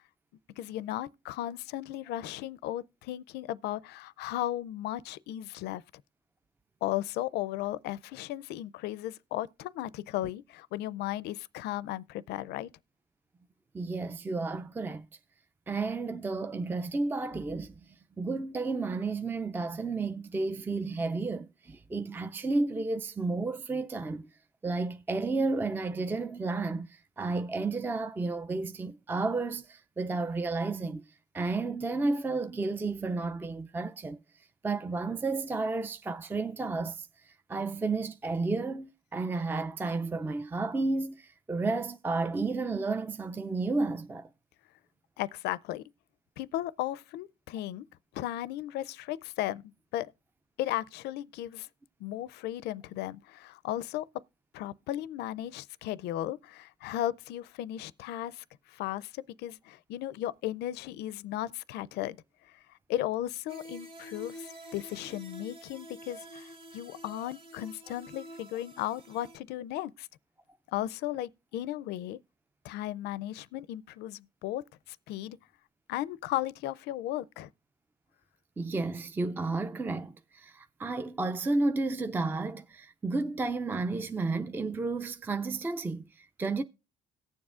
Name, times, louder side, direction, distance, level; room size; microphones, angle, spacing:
voice 1, 0.6-5.8 6.8-12.7 45.2-45.8 46.4-47.8 48.1-50.1 50.6-51.7 52.0-54.0 54.5-62.2 62.7-70.1 70.7-72.2 72.6-75.4 75.9-77.5, left 14 dB, 80° left, 0.4 m, -35 dB
voice 2, 13.7-15.1 15.7-24.3 24.6-31.0 31.3-34.2 34.6-44.3 78.6-86.6, right 3 dB, 10° right, 0.4 m, -32 dB
sound 1, 63.5-69.4, right 1 dB, 30° right, 1.6 m, -48 dB
18.0 x 7.2 x 2.4 m
cardioid pair, 110°, 17 cm